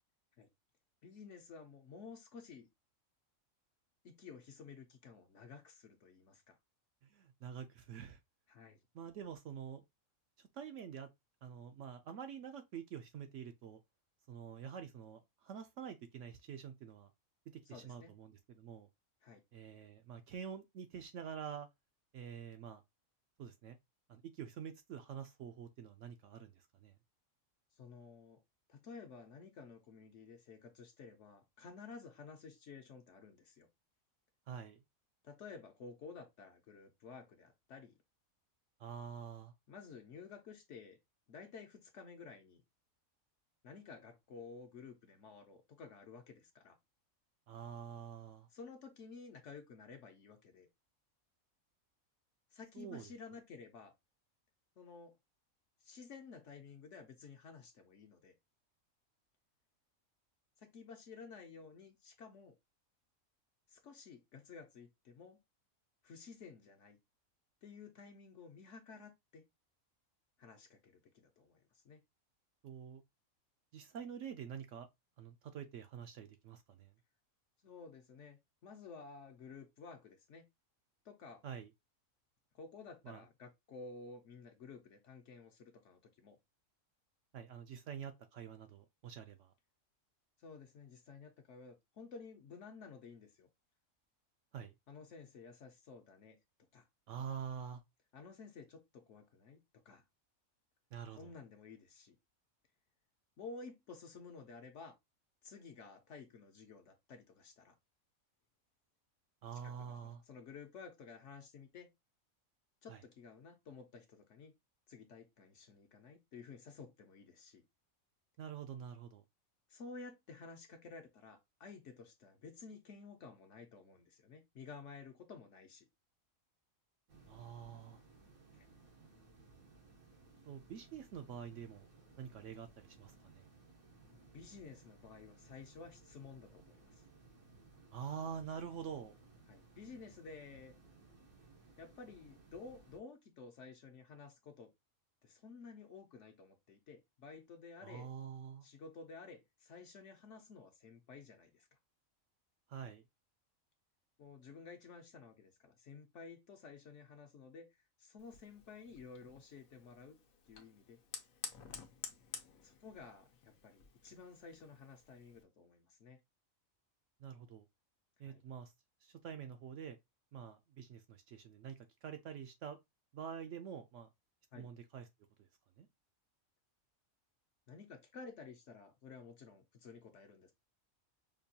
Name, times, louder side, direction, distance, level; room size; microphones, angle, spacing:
voice 1, 1.0-2.7 4.0-6.6 8.5-8.8 17.7-18.1 19.2-19.4 27.7-28.4 28.7-33.7 35.2-37.9 39.7-41.0 41.3-42.6 43.6-46.8 48.5-50.7 52.5-53.9 54.8-55.1 55.8-58.3 60.6-62.5 63.7-65.4 66.0-67.0 67.6-69.4 70.4-72.0 77.6-80.4 81.0-81.4 82.5-86.4 90.4-93.5 94.9-96.4 96.7-96.9 98.1-99.6 99.8-100.0 101.1-102.1 103.4-105.0 105.4-107.7 109.5-110.0 110.3-111.9 112.8-114.5 114.9-117.6 119.7-125.9 128.5-128.7 134.1-137.0 139.5-140.7 141.8-144.7 145.2-148.1 148.6-151.8 154.2-160.2 160.5-161.0 162.6-166.2 168.2-168.4 174.5-174.7 177.7-180.5, left 5 dB, 65° left, 0.9 m, -53 dB
voice 2, 7.0-8.2 8.9-9.8 10.5-11.1 11.4-13.8 14.3-17.1 17.5-18.9 19.5-21.7 22.1-22.8 23.4-23.8 24.1-26.9 34.5-34.8 38.8-39.5 47.5-48.5 52.7-53.1 72.6-73.0 73.7-74.9 75.2-76.9 81.4-81.7 83.0-83.2 87.3-89.5 94.5-94.7 97.1-97.8 100.9-101.2 109.4-110.2 112.9-113.0 118.4-119.2 127.3-128.0 130.5-131.9 132.2-133.4 137.9-139.1 147.8-148.7 152.7-153.0 167.2-167.6 168.2-168.7 169.0-170.0 170.3-172.8 173.1-174.1 174.6-175.1 175.8-175.9, right 8 dB, 70° right, 0.8 m, -47 dB
sound 1, 127.1-143.0, right 3 dB, 90° right, 1.7 m, -62 dB
Fire, 158.2-165.4, left 7 dB, 85° left, 1.1 m, -52 dB
5.1 x 2.3 x 2.7 m
omnidirectional pair, 1.4 m